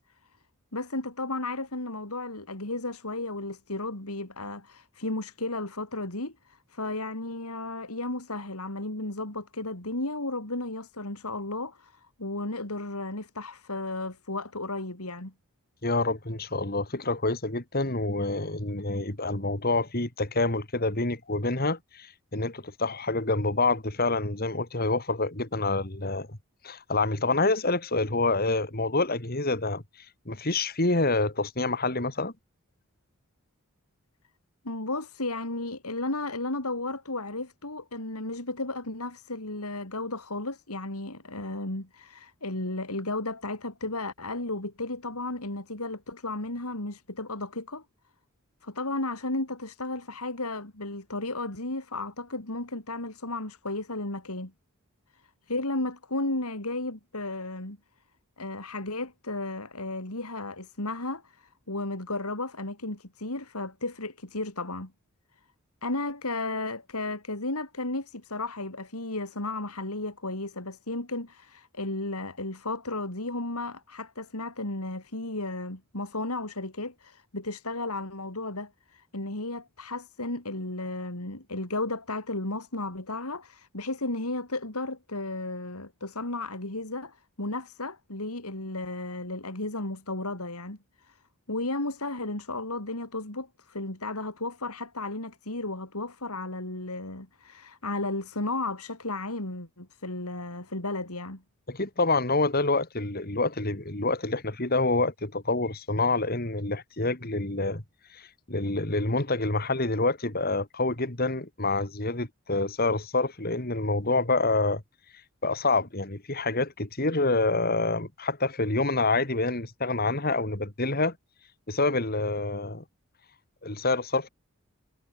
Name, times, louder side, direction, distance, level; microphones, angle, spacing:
voice 1, 0.7-15.3 34.6-47.8 48.6-54.5 55.1-57.8 58.4-64.9 65.8-91.2 91.5-101.4, left 2 dB, 85° left, 4.9 m, -34 dB
voice 2, 15.8-26.4 26.6-29.8 30.3-32.3 101.7-107.8 108.1-114.8 115.4-121.2 121.7-122.8 123.6-124.3, left 2 dB, 45° left, 2.7 m, -27 dB
head